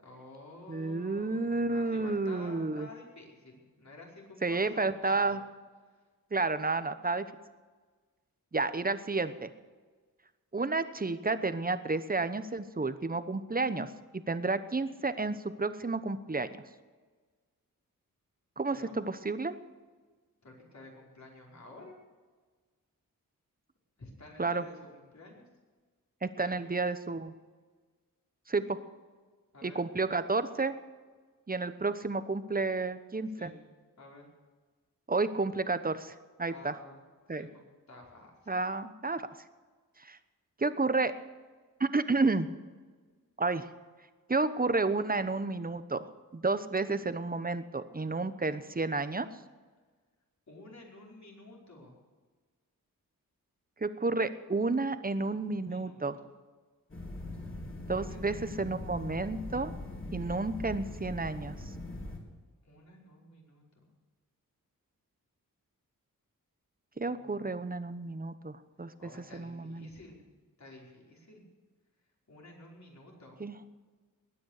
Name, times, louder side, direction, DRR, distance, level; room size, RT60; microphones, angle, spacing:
voice 1, 0.0-5.3 18.6-18.9 20.4-22.0 24.0-25.4 26.4-26.6 29.5-29.8 33.4-33.6 34.0-34.3 36.5-37.0 37.4-38.5 50.5-51.9 55.3-56.3 57.9-58.4 62.6-63.9 67.0-67.5 69.0-70.2 70.6-71.4 72.3-73.4, left 2 dB, 55° left, -2 dB, 5.1 m, -52 dB
voice 2, 0.7-2.9 4.4-5.4 6.3-7.2 8.5-9.5 10.5-13.9 14.3-16.5 18.6-19.6 24.4-24.6 26.2-27.3 28.5-28.8 29.6-30.7 31.5-33.5 35.1-36.8 37.3-37.5 38.5-39.2 40.0-40.2 40.6-41.1 41.8-42.5 43.4-43.6 44.3-46.1 46.3-49.3 53.8-56.2 57.9-59.7 60.1-61.6 67.0-68.9 69.4-69.9 73.4-73.6, right 3 dB, 25° right, 12 dB, 1.0 m, -31 dB
sound 1, 56.9-62.2, left 2 dB, 35° left, 4.1 m, -41 dB
20.5 x 9.4 x 6.6 m, 1.4 s
wide cardioid pair, 80°, 34 cm